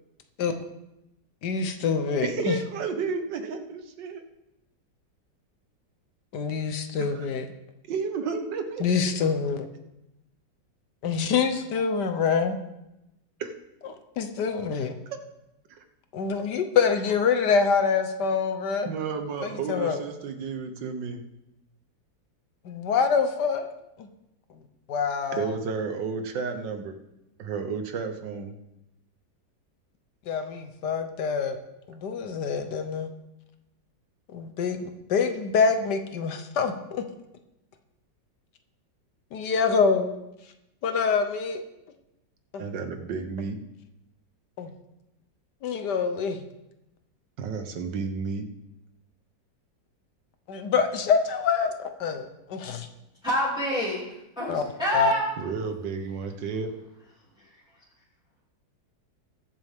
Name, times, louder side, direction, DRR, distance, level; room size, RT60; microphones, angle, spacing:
voice 1, 1.4-2.5 6.3-7.4 8.8-9.7 11.0-12.6 14.2-14.9 16.1-18.9 19.4-20.0 22.6-23.7 24.0-24.1 24.9-25.6 30.3-31.6 31.9-33.1 34.3-37.0 39.3-40.1 40.8-41.6 42.5-42.6 44.6-44.7 45.6-46.4 50.5-52.9 54.5-54.6 54.9-55.1, left 5 dB, 70° left, 7 dB, 1.5 m, -26 dB
voice 2, 2.2-4.2 7.0-7.3 7.9-8.8 13.4-13.5 15.7-15.8 18.9-21.2 25.3-27.0 27.4-28.5 42.6-43.6 47.4-48.5 55.4-56.7, right 5 dB, 75° right, 7 dB, 1.7 m, -32 dB
voice 3, 53.2-54.0 54.4-55.2, left 1 dB, ahead, -7 dB, 2.6 m, -26 dB
21.0 x 7.3 x 3.6 m, 0.91 s
omnidirectional pair, 2.0 m